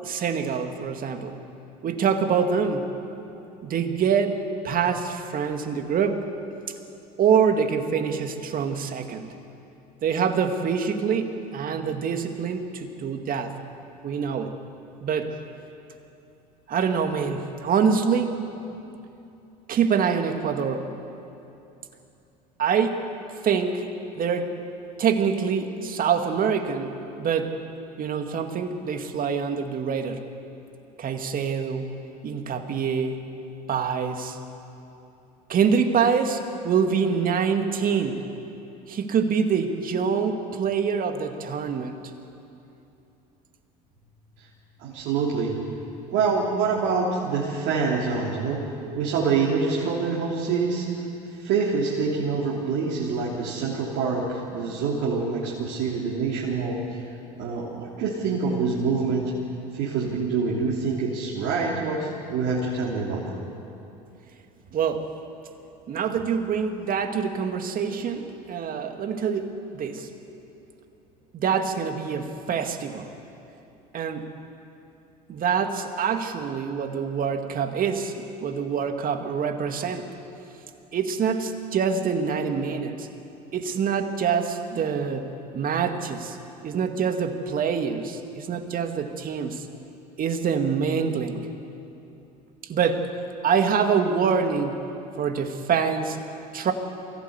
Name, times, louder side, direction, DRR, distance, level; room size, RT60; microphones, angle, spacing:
voice 1, 0.0-1.4 1.8-2.9 3.6-6.3 7.2-9.3 10.0-13.5 14.0-14.5 15.0-15.3 16.7-18.5 19.7-20.8 22.6-23.0 23.4-24.5 25.0-26.9 27.2-27.5 28.0-30.2 31.0-31.9 32.2-33.2 33.7-34.4 35.5-38.3 38.9-42.0 64.7-65.1 65.9-70.1 71.3-73.1 73.9-74.3 75.3-78.2 78.4-80.1 80.9-83.1 83.5-85.3 85.5-86.4 86.6-89.7 90.2-91.5 92.7-93.1 93.4-94.8 95.2-96.2 96.5-96.7, right 6 dB, 45° right, 6 dB, 2.1 m, -25 dB
voice 2, 44.8-45.6 46.1-50.9 51.3-57.1 57.4-59.3 59.7-63.3, right 4 dB, 65° right, -5 dB, 3.2 m, -26 dB
23.5 x 16.0 x 8.1 m, 2.8 s
hypercardioid pair, 75°, 20 cm